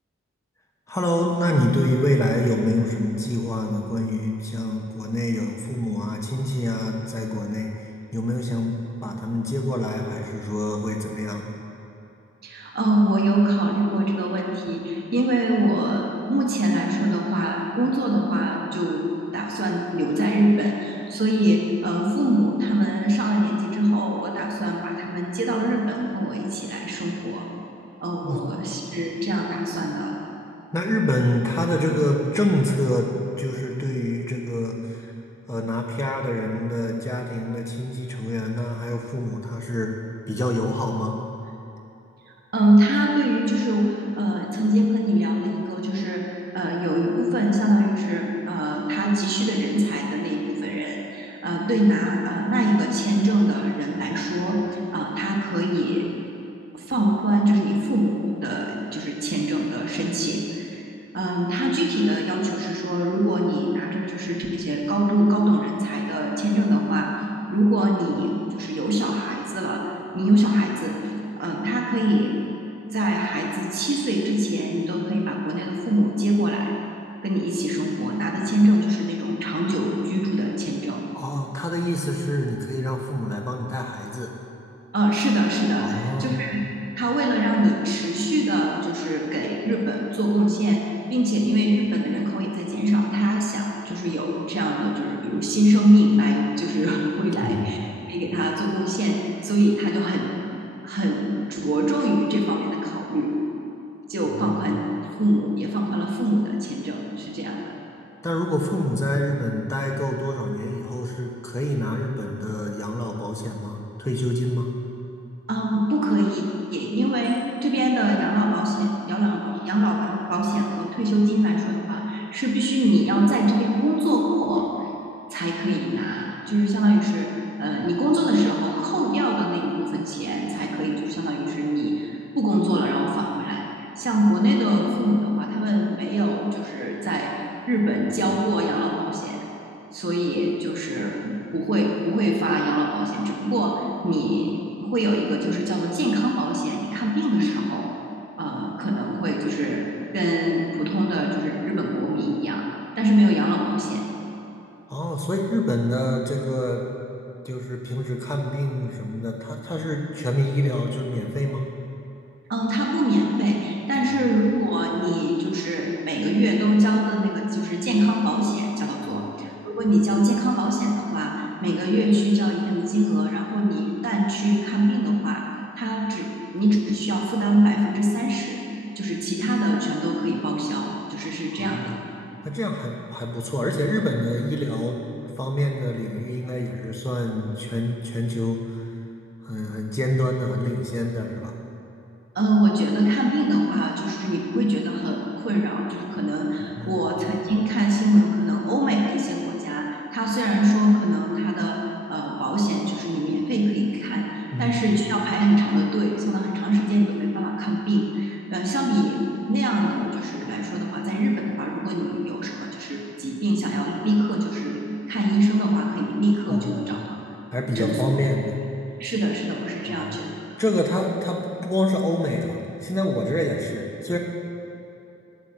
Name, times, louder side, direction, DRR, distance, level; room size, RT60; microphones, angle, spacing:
voice 1, 0.9-11.6 28.2-28.5 30.7-33.1 33.4-35.1 35.5-39.9 40.3-41.2 81.1-84.3 85.8-86.4 97.4-97.7 104.3-104.6 108.2-114.7 154.9-156.8 157.4-161.6 164.0-164.2 169.0-169.2 181.5-182.0 182.4-185.0 185.4-188.9 189.4-191.5 196.7-197.0 204.5-204.8 216.5-217.0 217.5-218.6 219.9-220.2 220.6-224.2, left 1 dB, 15° left, 1 dB, 1.1 m, -26 dB
voice 2, 12.4-27.5 28.0-30.1 42.5-56.1 56.7-60.8 61.1-67.1 67.5-72.3 72.9-76.7 77.2-81.0 84.9-97.8 98.1-100.3 100.8-103.3 104.1-104.8 105.2-107.7 115.5-116.4 116.7-124.9 125.3-127.3 127.6-133.7 134.0-139.4 139.9-144.5 144.8-147.9 148.4-152.7 152.9-154.0 162.5-175.5 175.8-178.6 179.0-181.9 192.3-201.8 202.1-214.8 215.1-217.2 217.7-218.0 219.0-220.6, right 1 dB, 50° right, 0 dB, 1.3 m, -23 dB
10.0 x 7.9 x 7.9 m, 2.9 s
head